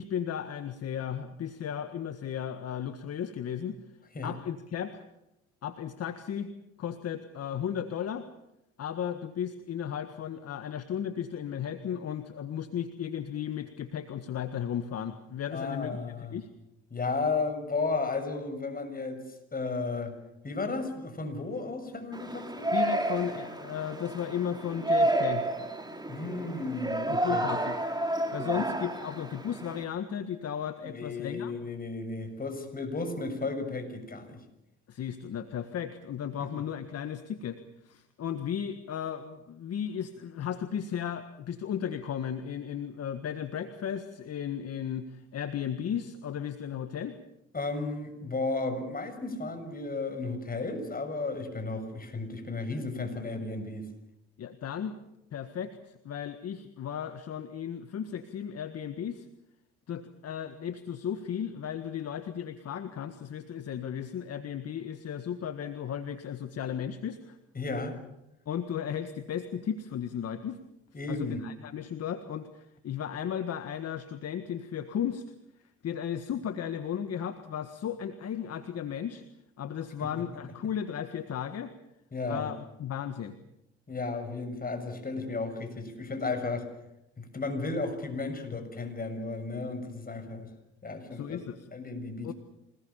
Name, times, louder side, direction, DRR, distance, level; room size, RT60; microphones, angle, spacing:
voice 1, 0.0-3.8 4.2-5.0 5.6-6.5 6.8-8.3 8.8-16.5 22.7-25.5 27.1-27.8 28.3-31.5 34.9-47.2 54.4-55.0 55.3-59.3 59.9-67.4 68.4-70.6 71.1-75.2 75.8-79.2 79.6-81.7 82.3-83.4 91.1-91.7 92.2-92.3, left 8 dB, 55° left, 9 dB, 1.6 m, -35 dB
voice 2, 15.5-16.4 16.9-19.2 19.5-20.1 20.4-22.7 26.1-27.5 28.6-28.7 30.8-34.4 36.4-36.5 47.5-53.9 67.5-68.0 70.9-71.4 82.1-82.5 83.9-86.7 87.2-90.5 90.8-91.4 91.7-92.3, left 3 dB, 30° left, 6 dB, 6.9 m, -34 dB
Yell, 22.1-29.8, right 1 dB, 15° right, 4.6 m, -30 dB
27.0 x 19.5 x 7.1 m, 0.86 s
supercardioid pair, 70°, 30 cm